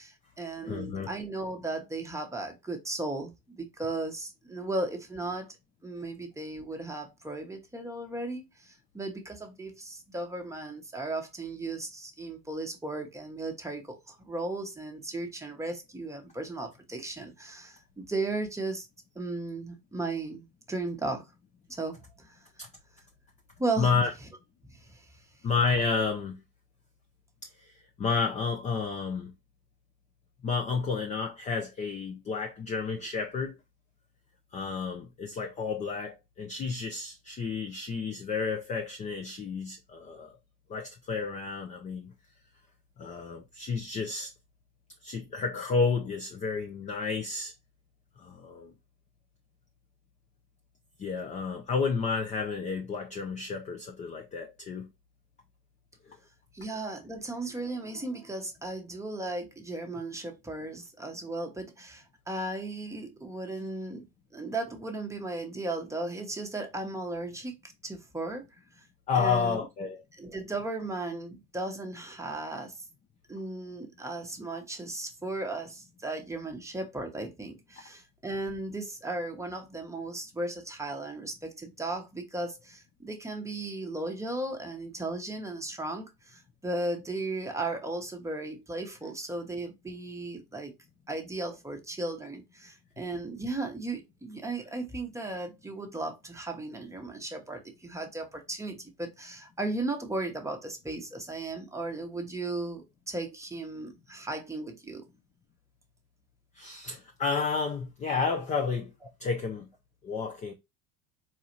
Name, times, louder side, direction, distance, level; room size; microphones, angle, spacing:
voice 1, 0.0-5.5 5.8-18.9 19.2-21.2 21.7-22.0 22.3-22.4 23.6-24.0 24.7-25.1 56.5-64.1 64.3-68.4 69.1-69.6 70.2-72.8 73.3-90.7 91.1-105.0, right 2 dB, 5° right, 0.8 m, -36 dB
voice 2, 0.6-1.1 22.6-22.7 23.7-24.1 25.4-26.3 27.6-29.3 30.4-33.5 34.5-40.3 40.7-42.1 43.0-44.3 45.0-47.5 48.2-48.7 51.0-54.9 69.1-70.0 106.6-108.9 109.2-109.7 110.0-110.5, left 5 dB, 20° left, 0.3 m, -31 dB
4.3 x 2.3 x 2.9 m
hypercardioid pair, 100°, 46 cm